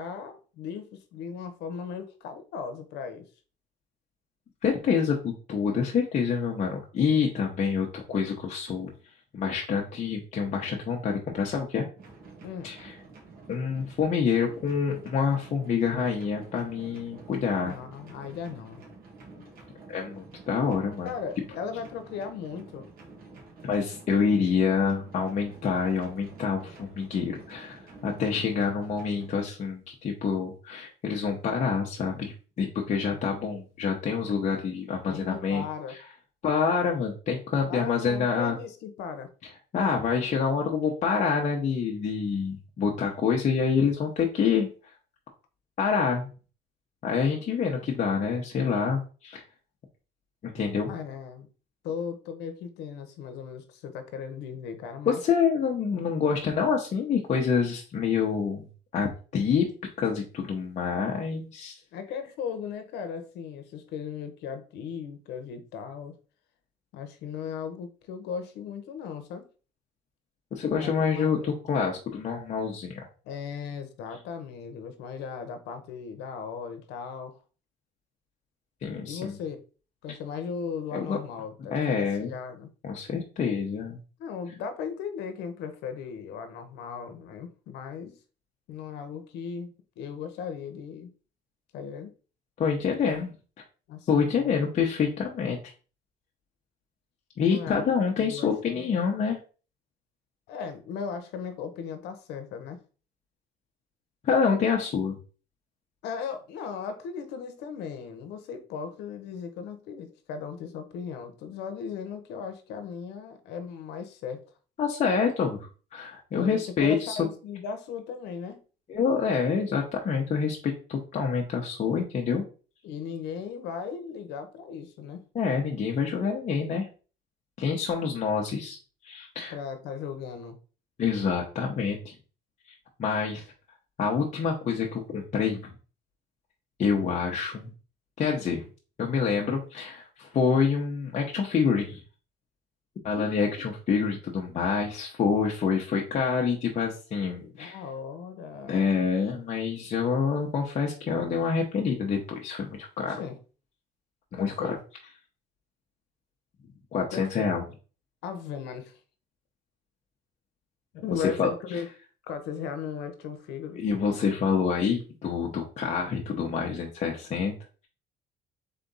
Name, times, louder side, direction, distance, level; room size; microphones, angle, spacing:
voice 1, 0.0-3.3 12.4-12.7 17.6-18.8 21.0-22.8 35.0-35.9 37.7-39.3 50.9-51.5 51.8-55.2 61.9-66.2 66.9-69.5 70.8-71.5 73.2-77.4 79.0-79.6 80.0-82.7 84.2-88.2 88.7-91.1 91.7-92.1 93.9-94.5 97.4-98.9 100.5-102.8 106.0-114.4 116.3-118.6 122.8-125.2 129.5-130.6 143.1-143.7 147.4-149.1 153.0-153.4 154.4-154.8 157.1-157.6 158.2-159.0 160.9-161.9 162.2-163.8, left 6 dB, 85° left, 0.9 m, -37 dB
voice 2, 4.6-8.9 9.3-11.8 12.6-12.9 13.5-17.7 19.9-21.1 23.6-35.6 36.4-38.6 39.7-44.7 45.8-46.3 47.0-49.4 50.4-50.9 55.1-58.6 58.9-59.7 60.0-61.8 70.5-71.4 71.6-73.1 78.8-79.3 80.9-81.2 81.7-82.3 82.8-84.0 92.6-93.3 94.1-95.6 97.4-99.4 104.2-105.2 114.8-117.2 118.9-122.4 125.3-126.9 127.6-128.8 129.0-129.5 131.0-132.1 133.0-133.4 134.0-135.7 136.8-137.7 138.2-138.6 139.0-142.0 143.0-147.8 148.7-153.2 154.3-154.7 156.9-157.6 161.4-161.5 163.8-167.5, left 6 dB, 45° left, 0.9 m, -27 dB
sound 1, 12.0-29.3, right 3 dB, 60° right, 1.7 m, -49 dB
3.9 x 3.4 x 4.0 m
cardioid pair, 110°, 17 cm